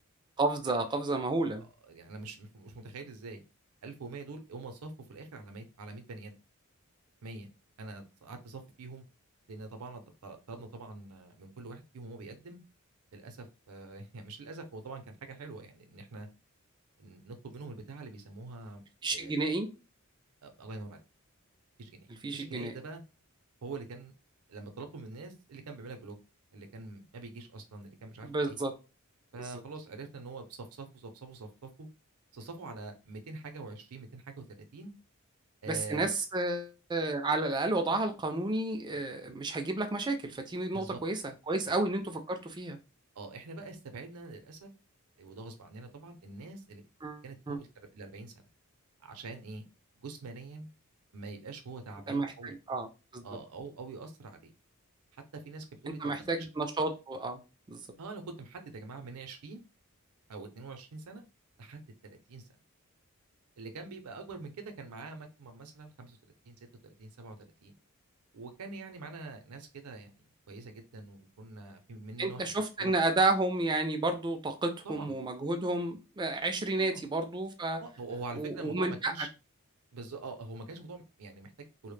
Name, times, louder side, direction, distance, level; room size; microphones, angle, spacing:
voice 1, 0.4-1.6 19.0-19.7 22.2-22.7 28.2-28.7 29.4-29.5 35.7-42.8 47.0-47.6 52.1-52.9 53.1-53.2 56.0-57.4 57.7-57.9 72.2-77.8 78.3-79.1, right 2 dB, 20° right, 0.3 m, -31 dB
voice 2, 1.9-3.4 3.8-6.3 7.2-7.5 7.8-9.1 9.5-12.6 13.1-16.3 17.0-18.8 19.1-19.4 20.4-21.0 21.8-23.0 23.6-24.1 24.5-26.2 26.5-28.6 29.3-31.9 32.3-34.9 35.6-36.1 40.7-41.0 43.2-44.7 45.2-46.8 47.2-48.3 49.0-49.7 50.0-50.7 51.1-52.5 53.2-54.5 55.1-56.5 58.0-59.6 60.3-61.2 61.6-62.5 63.6-67.7 68.3-70.2 70.5-72.9 74.8-75.2 76.7-77.0 77.8-79.3 79.9-81.9, right 3 dB, 80° right, 0.5 m, -45 dB
2.1 x 2.0 x 3.1 m
head